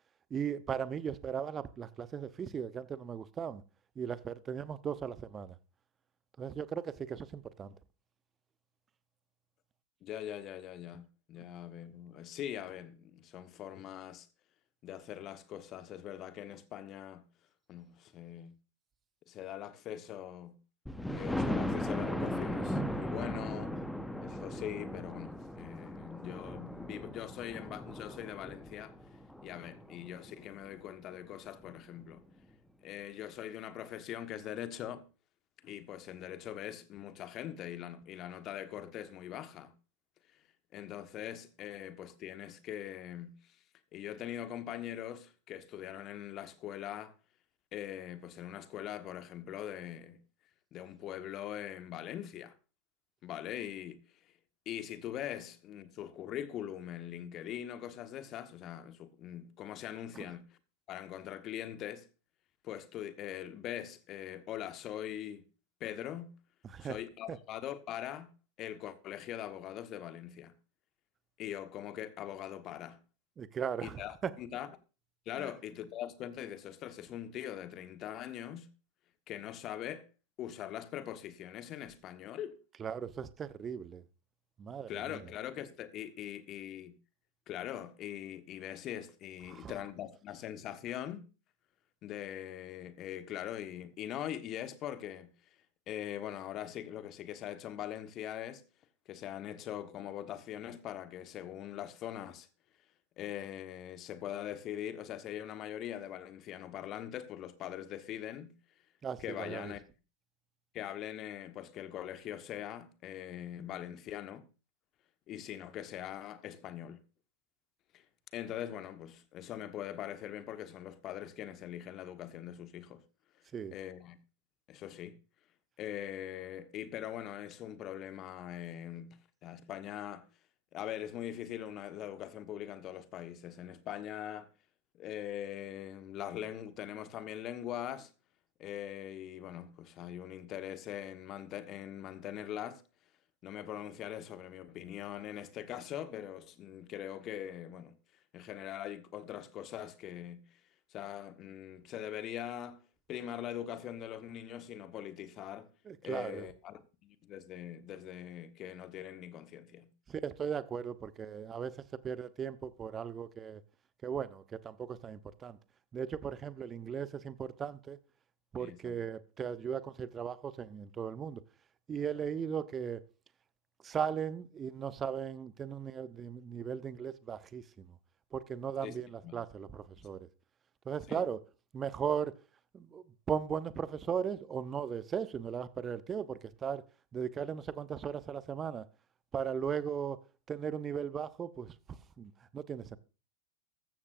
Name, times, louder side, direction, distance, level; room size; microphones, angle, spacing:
voice 1, 0.3-3.6 4.0-5.6 6.4-7.7 60.1-60.3 66.6-67.0 67.3-67.4 73.4-74.4 75.4-75.5 82.8-84.0 84.6-85.2 89.5-89.7 109.0-109.7 123.5-123.7 155.9-156.5 160.1-163.6 164.0-165.6 165.9-168.0 168.5-171.4 171.9-173.0 173.8-178.0 178.3-180.3 180.8-181.4 181.7-182.4 182.7-186.8 187.1-188.9 189.3-190.2 190.5-193.0, right 7 dB, 20° right, 0.8 m, -37 dB
voice 2, 10.0-14.3 14.8-17.3 17.7-18.5 19.3-20.6 21.1-23.7 24.2-29.0 29.4-32.2 32.8-35.1 35.6-39.7 40.7-43.6 43.9-47.1 47.7-50.2 50.7-52.5 53.2-54.3 54.6-60.6 60.9-62.1 62.6-65.5 65.8-66.4 66.8-68.3 68.6-70.5 71.4-73.0 73.8-74.7 75.2-78.7 79.3-80.1 80.4-82.6 84.9-87.0 87.5-91.3 92.0-95.3 95.9-98.6 99.1-102.5 103.2-108.6 109.2-109.8 110.7-114.5 115.3-117.0 117.9-118.0 118.3-123.0 123.7-124.2 124.7-125.2 125.8-130.3 130.7-134.5 134.9-138.1 138.6-142.8 143.4-147.9 148.3-150.6 150.9-152.8 153.1-155.7 156.0-159.9 168.6-169.0 178.8-179.0 179.2-179.3 181.1-181.3, left 11 dB, 35° left, 1.4 m, -42 dB
Thunder, 20.9-30.6 31.1-31.2 31.7-31.8 32.0-32.1, left 1 dB, 5° left, 1.1 m, -38 dB
14.5 x 13.5 x 2.6 m
figure-of-eight pair, 90°, 0 cm